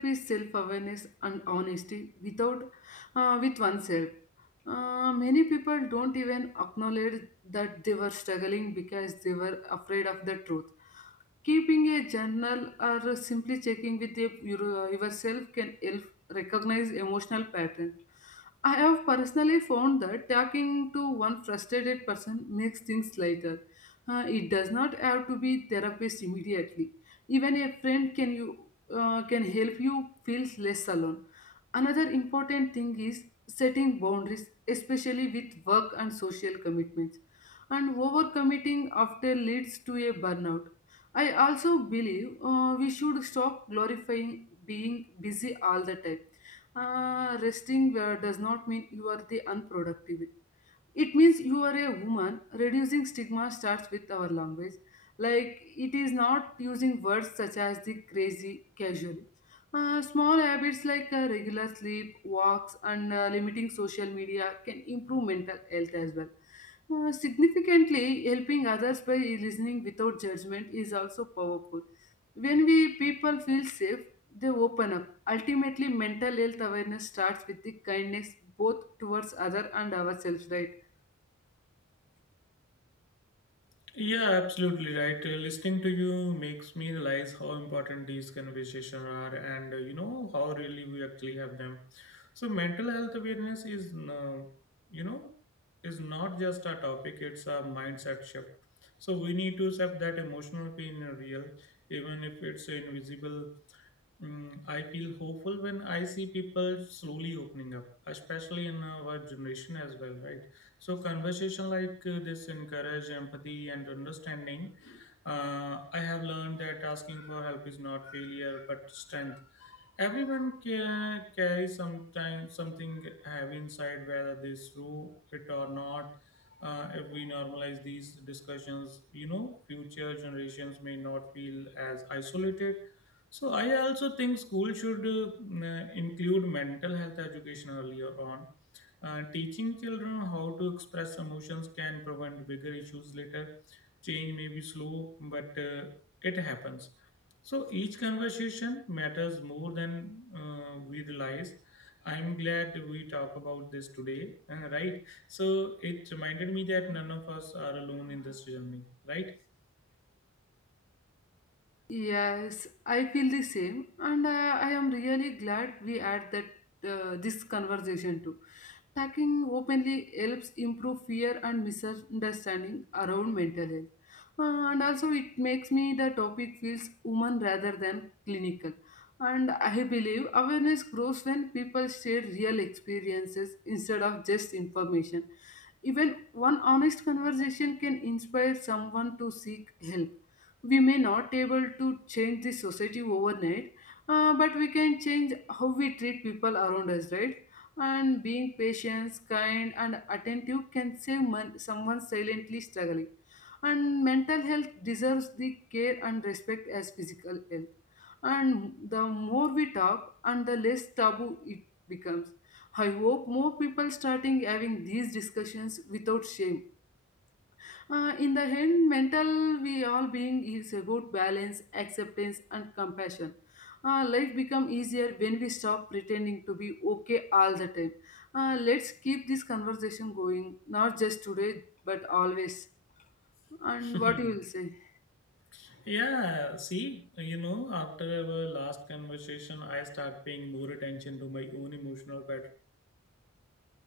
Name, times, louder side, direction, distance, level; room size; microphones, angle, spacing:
voice 1, 0.0-4.1 4.7-10.6 10.9-11.1 11.4-18.0 18.2-26.9 27.3-33.2 33.6-37.1 37.4-40.7 41.1-46.2 46.4-50.3 50.9-54.7 55.2-59.2 59.7-71.8 72.4-74.1 74.3-78.3 78.6-80.8 161.9-166.6 166.8-190.1 190.6-203.1 203.4-207.7 208.0-211.6 211.9-216.6 217.6-223.3 223.6-232.6 233.6-234.8, left 3 dB, 40° left, 1.1 m, -30 dB
voice 2, 83.9-94.5 94.9-95.3 95.8-98.5 99.0-103.5 104.2-126.1 126.5-132.8 133.3-138.5 138.7-143.8 144.0-145.9 146.2-146.9 147.4-159.3 233.8-234.3 235.5-242.5, left 2 dB, 65° left, 3.6 m, -35 dB
29.5 x 13.0 x 3.7 m
head